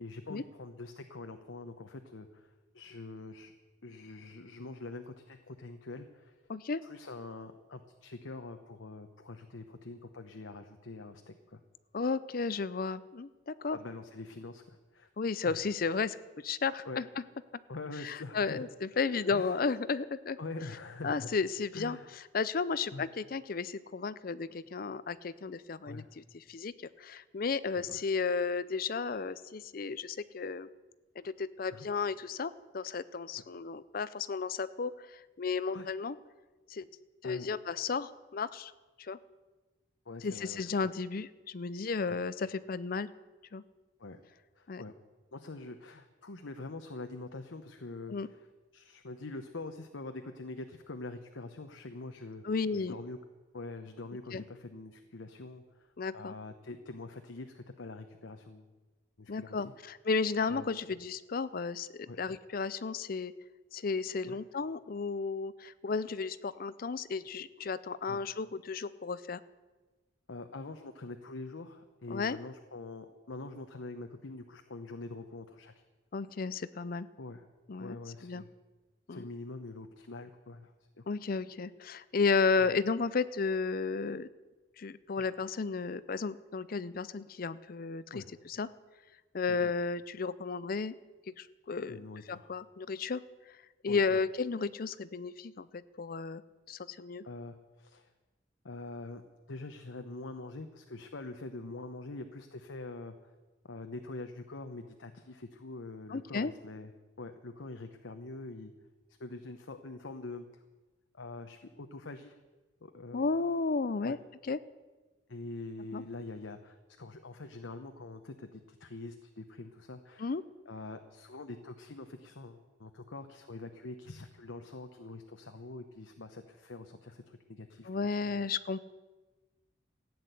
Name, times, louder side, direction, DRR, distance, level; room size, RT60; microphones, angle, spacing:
voice 1, 0.0-3.5 3.8-6.4 6.8-11.6 13.7-15.1 15.4-15.6 16.8-17.0 17.7-18.7 19.1-19.7 20.4-21.3 21.7-22.2 22.9-23.1 25.8-26.1 27.7-28.0 31.7-31.9 35.7-35.9 37.2-37.5 40.1-40.9 42.1-42.2 44.0-44.2 44.6-44.9 45.3-48.5 48.7-52.4 52.7-53.2 53.5-55.9 56.1-58.7 59.2-59.6 60.5-60.7 62.1-62.2 64.3-64.4 68.1-68.2 70.3-75.7 77.2-77.5 77.8-78.5 79.1-81.1 82.6-82.7 88.1-88.3 89.5-89.7 91.9-92.5 93.9-94.2 97.2-98.1 98.6-99.2 99.5-103.1 103.6-106.9 107.2-108.7 109.2-110.5 111.1-112.4 112.8-113.2 114.0-114.2 115.3-120.3 120.7-128.4, left 2 dB, 85° left, 7 dB, 0.9 m, -44 dB
voice 2, 6.5-6.8 11.9-13.8 15.2-17.0 18.0-20.4 21.0-30.7 31.2-36.2 36.7-36.9 37.2-38.7 39.0-39.2 40.2-43.1 43.5-43.6 44.7-44.8 48.1-48.3 52.4-52.9 54.3-54.4 56.0-56.3 59.3-63.3 63.7-69.4 72.1-72.4 76.1-77.1 77.7-78.0 78.2-78.4 79.1-79.2 81.1-84.3 84.8-88.7 89.3-90.9 91.3-92.0 92.3-93.2 93.8-96.4 96.7-97.2 106.1-106.5 113.1-114.2 114.4-114.6 115.9-116.0 120.2-120.4 127.8-128.8, left 4 dB, 50° left, 17 dB, 0.5 m, -33 dB
15.0 x 9.6 x 8.1 m, 1.2 s
head